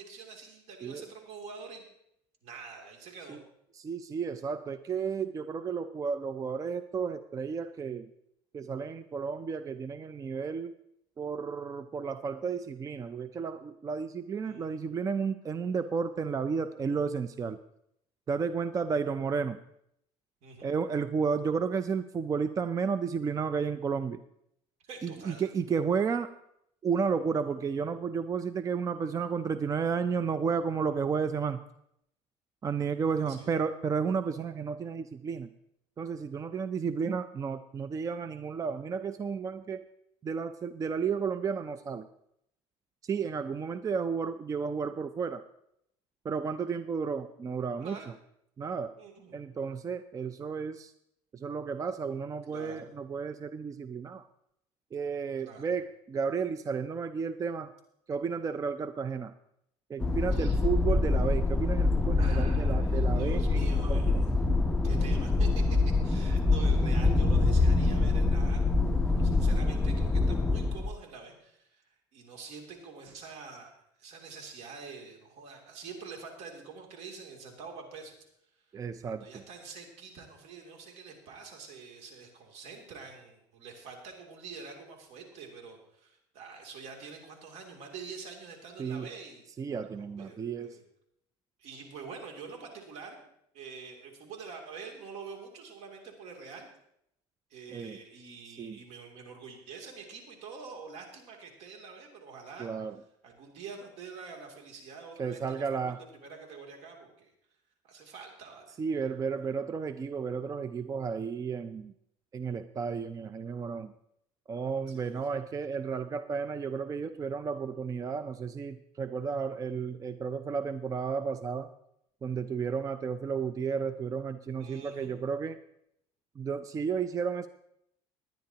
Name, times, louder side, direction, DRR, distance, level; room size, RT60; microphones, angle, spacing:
voice 1, 0.0-1.8 2.4-3.4 14.4-14.8 20.4-20.7 24.9-25.4 33.2-33.5 47.8-48.1 49.0-49.4 52.4-52.9 55.4-55.7 60.3-60.6 62.2-64.2 64.8-68.7 69.0-73.7 74.0-78.1 79.0-89.5 89.9-90.8 91.6-93.3 93.5-96.7 97.5-102.7 103.2-107.3 107.8-108.8 114.9-115.4 124.6-125.1, right 5 dB, 70° right, 2 dB, 2.8 m, -46 dB
voice 2, 3.7-8.1 8.5-10.8 11.2-17.6 18.3-19.6 20.6-24.2 25.0-26.3 26.8-31.6 32.6-35.5 36.0-39.8 40.2-42.0 43.0-45.4 46.2-48.1 48.6-48.9 49.3-50.9 51.3-54.2 54.9-57.7 58.1-59.3 59.9-64.2 78.7-79.4 88.8-89.1 89.6-90.8 97.7-98.0 98.5-98.8 102.6-103.0 105.2-106.0 108.8-111.9 112.3-113.9 114.5-121.7 122.2-125.6 126.4-127.5, right 6 dB, 30° right, 11 dB, 0.5 m, -32 dB
sound 1, 60.0-70.9, left 3 dB, 10° left, 0.8 m, -25 dB
20.0 x 10.5 x 2.9 m, 0.75 s
cardioid pair, 110°, 12 cm